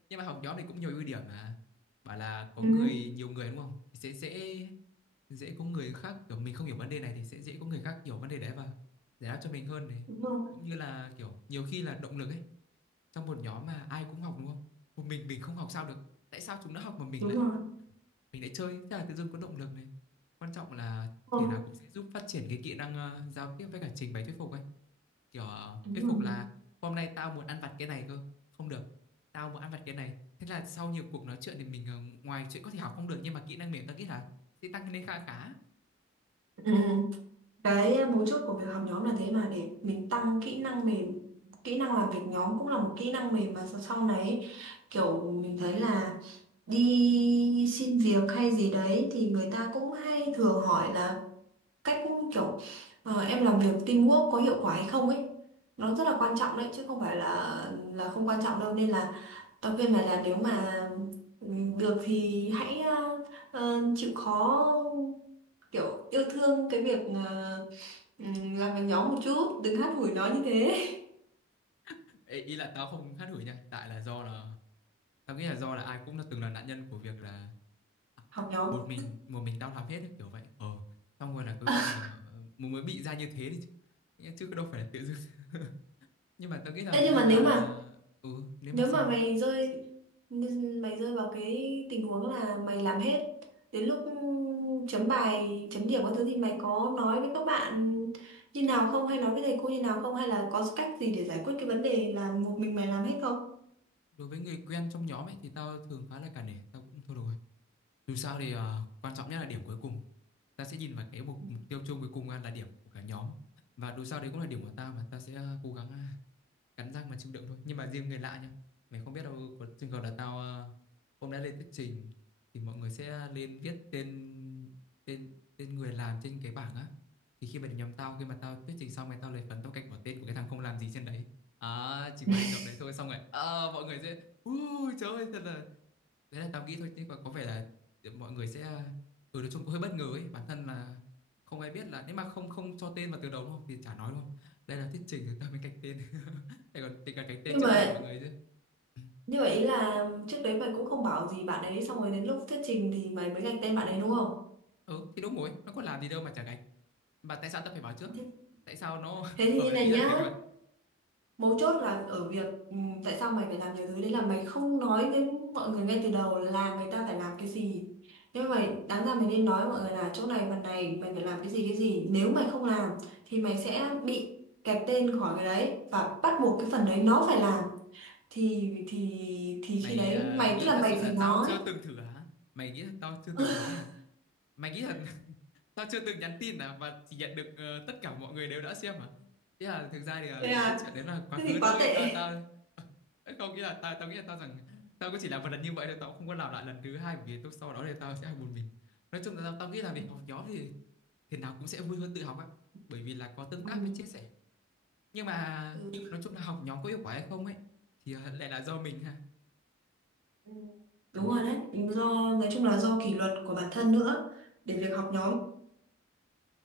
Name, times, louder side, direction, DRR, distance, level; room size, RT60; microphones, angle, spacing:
voice 1, 0.1-1.6 2.0-4.7 5.3-8.8 9.2-10.1 10.5-12.4 13.1-14.6 15.0-16.0 16.3-17.3 18.3-19.9 20.4-21.1 21.4-24.6 25.3-26.5 26.8-28.2 28.6-28.8 29.3-30.1 30.4-34.2 34.6-35.6 71.9-74.6 75.3-77.5 78.7-80.8 81.2-83.6 84.2-85.7 86.4-87.8 88.2-89.1 104.1-107.4 108.1-110.0 110.6-113.3 113.8-116.2 116.8-118.5 118.9-120.7 121.2-122.1 122.5-124.7 125.1-125.3 125.6-126.9 127.4-131.3 131.6-134.2 134.5-135.7 136.3-137.6 138.0-138.9 139.3-141.0 141.5-148.3 149.0-149.1 154.9-156.6 157.2-158.1 158.7-160.3 179.8-182.3 182.6-183.9 184.6-185.4 185.8-189.3 189.6-192.4 192.8-192.9 193.3-198.7 199.1-200.7 201.3-202.5 202.9-204.3 205.1-205.8 206.1-207.6 208.1-209.2 211.1-211.4, left 5 dB, 75° left, 9 dB, 0.3 m, -40 dB
voice 2, 2.6-2.9 10.1-10.5 17.2-17.6 21.3-21.5 25.8-26.4 36.6-37.1 37.6-41.2 41.6-46.4 46.7-51.2 51.8-55.3 55.8-61.1 61.4-65.2 65.7-71.0 78.3-78.7 81.7-82.1 86.9-87.7 88.7-89.8 90.3-93.3 93.7-103.4 111.4-111.5 132.3-132.7 147.5-147.9 149.3-154.4 158.2-158.3 159.4-160.3 161.4-167.9 168.3-174.3 174.6-181.6 183.4-183.8 190.4-190.8 191.4-192.1 203.6-203.9 205.8-206.1 210.5-210.7 211.1-214.3 214.7-215.3, right 2 dB, 85° right, 4 dB, 0.5 m, -29 dB
2.8 x 2.1 x 3.2 m, 0.69 s
head